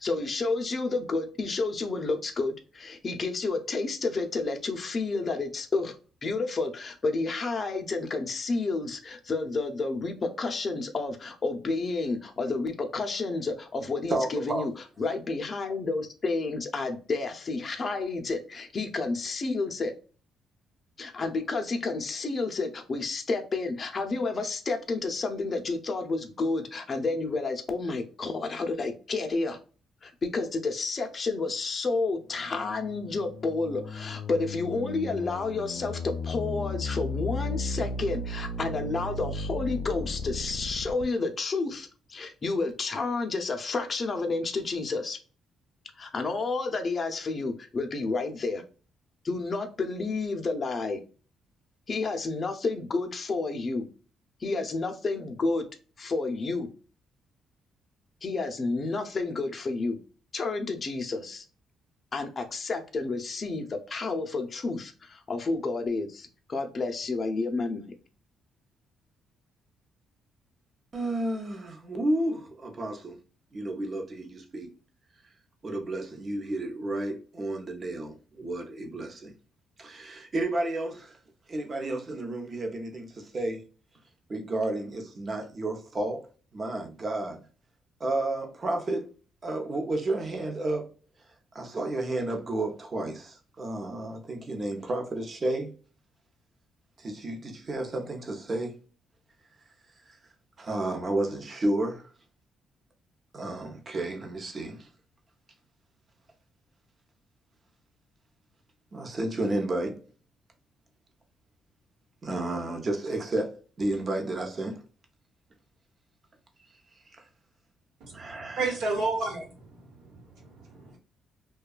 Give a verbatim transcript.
So he shows you the good. He shows you what looks good. He gives you a taste of it to let you feel that it's oh, beautiful. But he hides and conceals the, the, the repercussions of obeying or the repercussions of what he's Talk given you. Apostle. Right behind those things are death. He hides it. He conceals it. And because he conceals it, we step in. Have you ever stepped into something that you thought was good and then you realize, oh my God, how did I get here? Because the deception was so tangible. But if you only allow yourself to pause for one second and allow the Holy Ghost to show you the truth, you will turn just a fraction of an inch to Jesus. And all that he has for you will be right there. Do not believe the lie. He has nothing good for you. He has nothing good for you. He has nothing good for you. Turn to Jesus and accept and receive the powerful truth of who God is. God bless you. I yield my mic. Uh, woo, Apostle. You know we love to hear you speak. What a blessing. You hit it right on the nail. What a blessing. Anybody else? Anybody else in the room? You have anything to say regarding it's not your fault? My God. Uh, Prophet, uh, was your hand up? I saw your hand up go up twice. Uh, I think your name, Prophetess Shay. Did you did you have something to say? Um, I wasn't sure. Um, okay, let me see. I sent you an invite. Uh, just accept the invite that I sent. Praise the Lord.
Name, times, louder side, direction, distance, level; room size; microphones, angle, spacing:
voice 1, 0.0-5.9 6.2-19.9 21.0-29.6 30.0-45.2 46.0-48.6 49.2-51.0 51.9-53.9 54.4-55.7 56.0-56.7 58.2-60.0 60.3-61.4 62.1-67.9, left 3 dB, 35° left, 0.6 m, -30 dB
voice 2, 14.1-14.6 70.9-73.1 73.5-74.7 75.6-79.3 79.8-81.1 81.5-83.6 84.3-86.2 86.5-87.4 88.0-89.1 89.4-90.8 91.5-95.7 97.0-98.8 100.6-102.0 103.3-104.8 108.9-110.0 112.2-114.8 118.1-118.6, right 2 dB, 40° right, 0.7 m, -31 dB
sound 1, 32.3-41.0, left 2 dB, 90° left, 0.4 m, -35 dB
voice 3, 118.0-119.7 120.0-121.0, right 3 dB, 80° right, 1.0 m, -32 dB
2.7 x 2.2 x 2.3 m
cardioid pair, 90°, 0 cm